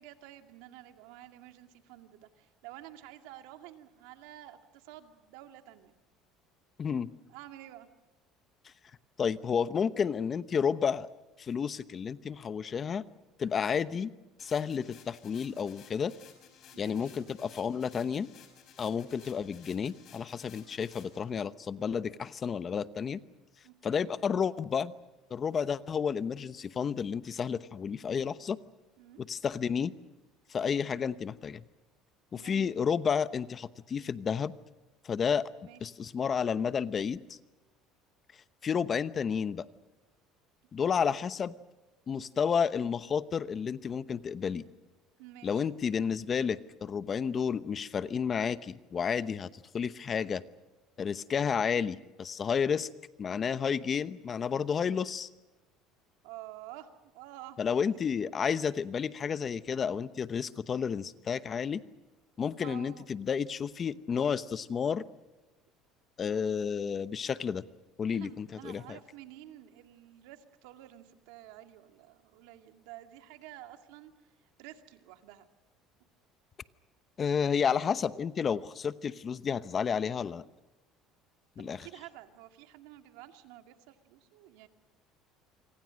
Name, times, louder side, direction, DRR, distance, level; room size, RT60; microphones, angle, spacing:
voice 1, 0.0-5.9 7.3-7.9 16.7-17.2 18.9-19.4 23.6-24.1 29.0-29.2 32.3-32.7 35.6-35.9 45.2-45.7 56.2-57.9 62.6-63.1 68.1-75.5 81.6-84.7, right 14 dB, 85° right, 7 dB, 2.2 m, -50 dB
voice 2, 6.8-7.1 9.2-11.1 11.4-13.0 13.4-14.1 14.4-16.1 16.8-18.3 18.8-23.2 23.8-24.9 25.3-28.6 29.2-29.9 30.5-31.6 32.3-34.5 35.0-35.5 35.8-37.2 38.6-39.7 40.7-41.5 42.1-44.6 45.4-50.4 51.0-52.9 53.2-55.3 57.6-61.8 62.4-65.1 66.2-67.6 68.0-69.0 77.2-80.4 81.6-81.9, left 6 dB, 30° left, 15 dB, 0.9 m, -31 dB
sound 1, 14.4-21.2, left 8 dB, 50° left, 5.5 m, -56 dB
27.5 x 25.0 x 6.4 m, 1.1 s
cardioid pair, 125°, 0 cm